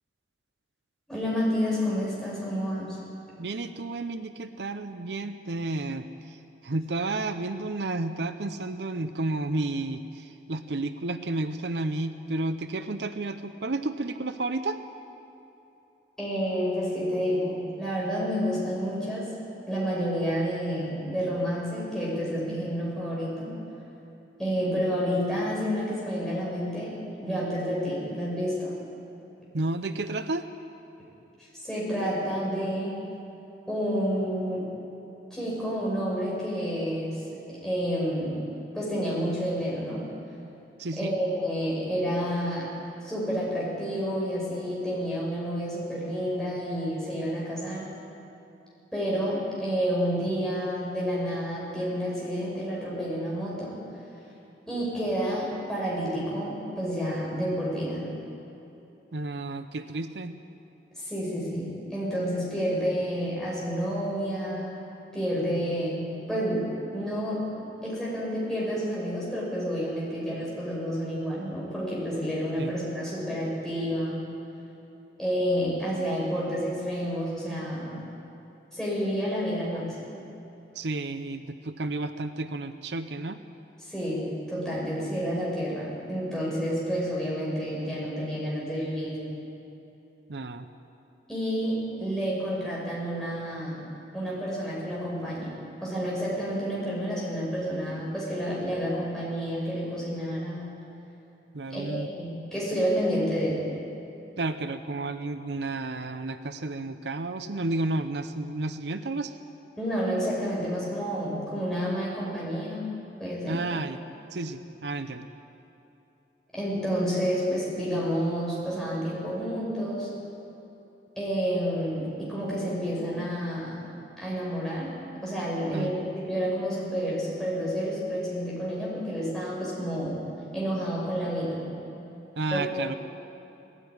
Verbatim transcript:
Hola Matías, ¿cómo estás? ¿Cómo vas? Bien, ¿y tú, Emily, qué tal? Bien, te estaba viendo una, estaba pensando en como mi, las películas que me gustan a mí, pero te quería preguntar primero tú, ¿cuál es tu película favorita? Eh, pues, ¿qué te digo? La verdad me gustan muchas, la mayoría de, de romance, que pues es mi género favorito. Eh, pero ahorita, así una que se me venga a la mente, Yo antes de ti, ¿la has visto? ¿No? ¿De qué trata? Se trata de un chico, un hombre que es, em, pues tenía mucho dinero, ¿no? Sí, sí. Eh, era súper atractivo y así, tenía una novia súper linda y se iban a casar. Pero eh, un día de la nada tiene un accidente, lo atropella una moto y queda paralítico pues ya de por vida. Ah, qué triste. Sí, sí, sí. Entonces pierde a su novia, pierde, pues no exactamente pierde a sus amigos, pero pues obviamente ya las cosas no son igual, ¿no? Porque pues él era una Sí. persona súper activa, eh, hacía deportes extremos, o sea, se vivía la vida al máximo. Sí, y después cambió bastante con el choque, ¿no? Sí, total, del cielo a la tierra. Entonces, pues obviamente ya no tenía ganas de vivir Ah, y le contratan una, una persona que lo acompañe. O sea, no exactamente una enfermera, sino una persona pues que la- le haga compañía, que le cocinara, claro, un- eh, que estuviera pendiente de él. claro, que era como alguien, una, una casa de mucama o así, no digo, no, una, una sirvienta o algo así. No, no exactamente, más como, como una ama de compañía, puede ser. Ah, ya. Sí, sí, ah, entiendo. Entonces, pues digamos, pasaban tiempo juntos. Em, y como que se empiezan a, a enamorar. O sea, él en Ah, el principio era como súper, súper grosero y súper exigente con ella porque él estaba pues como enojado con la vida. ah, Por- claro.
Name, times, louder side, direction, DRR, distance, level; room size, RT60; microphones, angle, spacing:
voice 1, 1.1-3.0 16.2-19.3 19.7-23.5 24.4-27.0 27.2-28.7 31.6-33.0 33.7-34.7 35.3-37.2 37.5-38.4 38.7-40.0 40.9-42.7 43.0-47.9 48.9-53.8 54.7-58.1 61.0-64.8 65.1-74.2 75.2-78.1 78.7-79.9 83.8-89.2 91.3-93.8 94.1-100.7 101.7-103.6 109.8-112.9 113.2-113.6 116.5-120.1 121.2-123.8 124.2-124.9 125.2-130.2 130.5-131.7 132.5-132.6, equal, 5° left, -7 dB, 6.4 m, -29 dB
voice 2, 3.4-6.0 6.6-10.0 10.5-14.8 29.5-30.5 40.8-41.1 59.1-60.4 72.6-72.7 80.8-83.4 90.3-90.6 101.5-102.1 104.4-109.3 113.5-114.0 114.3-115.3 125.7-125.9 132.4-133.0, right 2 dB, 75° right, 10 dB, 0.7 m, -31 dB
18.5 x 15.0 x 9.7 m, 3.0 s
head